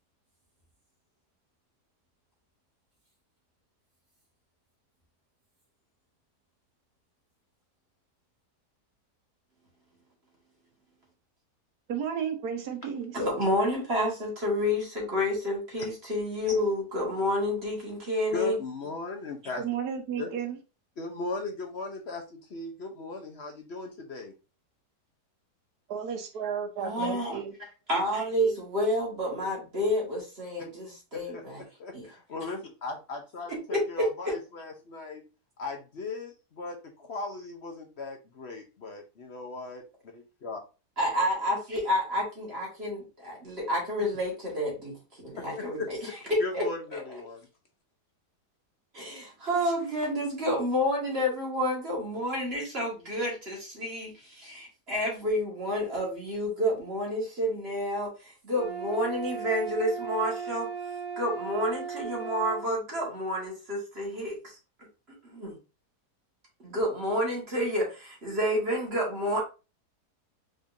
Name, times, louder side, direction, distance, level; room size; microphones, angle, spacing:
voice 1, 11.9-13.2 19.6-20.6 25.9-27.6, right 8 dB, 70° right, 1.4 m, -33 dB
voice 2, 13.1-18.6 26.8-31.6 31.9-32.1 33.5-34.3 41.0-46.0 46.3-46.7 46.9-47.0 48.9-60.7 61.2-64.6 65.2-65.6 66.6-69.4, equal, 35° right, 2.1 m, -29 dB
voice 3, 18.3-19.6 20.2-20.3 21.0-24.3 31.1-35.2 35.6-39.8 40.1-40.6 45.6-46.1 46.4-47.5, left 3 dB, 55° left, 0.8 m, -38 dB
sound 1, 58.5-62.7, right 6 dB, 90° right, 1.5 m, -36 dB
4.8 x 3.7 x 2.6 m
omnidirectional pair, 1.8 m